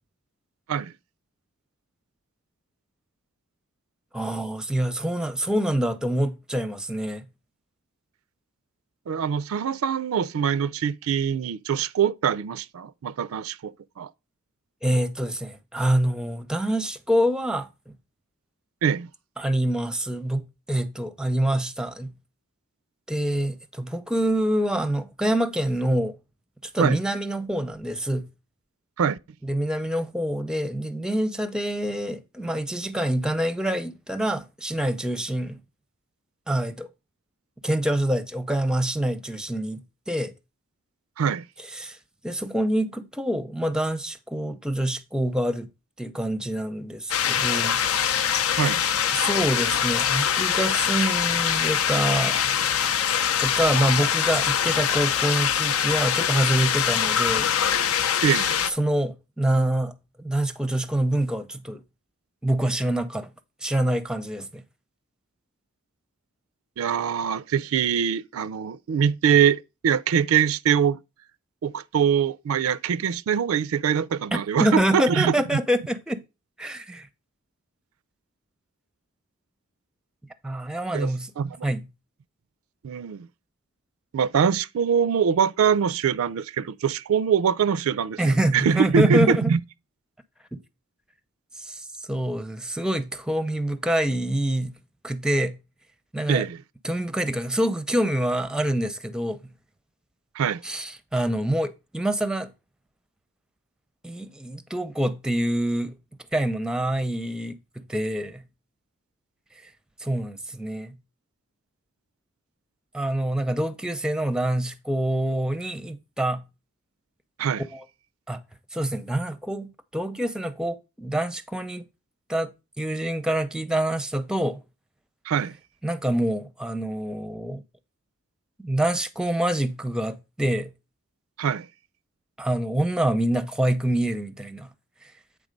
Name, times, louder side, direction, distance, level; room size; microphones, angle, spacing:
voice 1, 4.1-7.2 14.8-17.7 19.4-22.1 23.1-26.2 26.7-28.3 29.4-35.6 36.5-36.9 37.6-40.3 41.7-42.0 42.2-45.7 46.0-48.2 49.1-52.4 53.4-57.5 58.8-59.9 60.2-61.8 62.4-63.3 63.6-64.6 74.6-76.2 76.6-77.1 80.4-81.3 81.6-81.8 88.2-89.5 91.7-91.8 92.1-94.7 95.0-95.6 96.1-96.4 96.8-99.4 100.6-102.5 104.0-105.9 106.3-108.4 110.0-110.9 112.9-116.4 117.7-117.8 118.3-118.4 118.7-121.9 122.3-122.5 122.8-124.6 125.8-127.6 128.6-130.7 132.4-134.7, right 1 dB, 5° right, 0.5 m, -26 dB
voice 2, 9.1-14.1 18.8-19.1 26.8-27.0 29.0-29.2 41.2-41.4 48.6-48.8 58.2-58.6 66.8-71.0 71.6-75.3 80.9-81.1 81.4-81.7 82.8-83.3 84.1-89.6 96.3-96.6 100.4-100.6 117.4-117.6 125.3-125.5 131.4-131.7, right 7 dB, 75° right, 0.4 m, -23 dB
sound 1, 47.1-58.7, left 8 dB, 90° left, 0.6 m, -23 dB
8.3 x 3.6 x 5.1 m
head